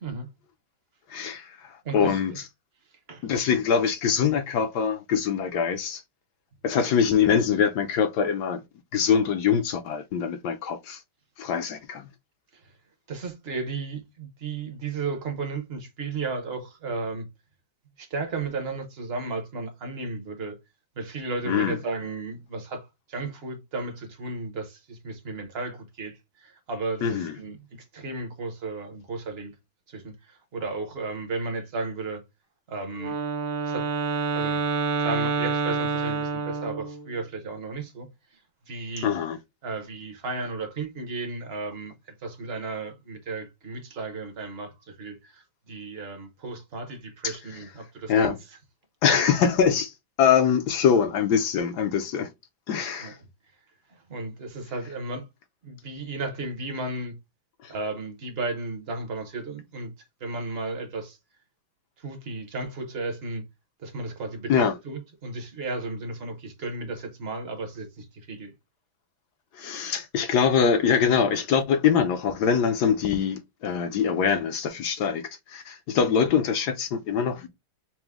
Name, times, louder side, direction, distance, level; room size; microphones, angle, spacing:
voice 1, 1.1-2.5 3.2-6.0 6.6-8.6 8.9-11.0 11.4-12.1 21.5-21.8 27.0-27.3 39.0-39.4 47.2-47.6 48.1-48.4 49.0-52.3 52.7-53.2 57.6-57.7 64.5-64.8 69.5-77.5, left 7 dB, 70° left, 0.9 m, -24 dB
voice 2, 1.8-2.2 3.1-3.3 12.5-12.7 13.1-17.3 18.0-20.6 21.0-27.6 27.9-29.5 29.9-32.2 32.7-33.2 33.6-33.9 34.3-34.6 35.0-38.1 38.7-39.1 39.6-41.9 42.2-48.4 53.0-53.1 53.9-55.3 55.6-57.1 57.7-61.2 62.0-63.4 63.8-68.5, right 3 dB, 50° right, 0.7 m, -34 dB
Wind instrument woodwind instrument, 33.0-37.1, right 5 dB, 85° right, 1.7 m, -27 dB
5.9 x 2.0 x 3.4 m
omnidirectional pair, 2.2 m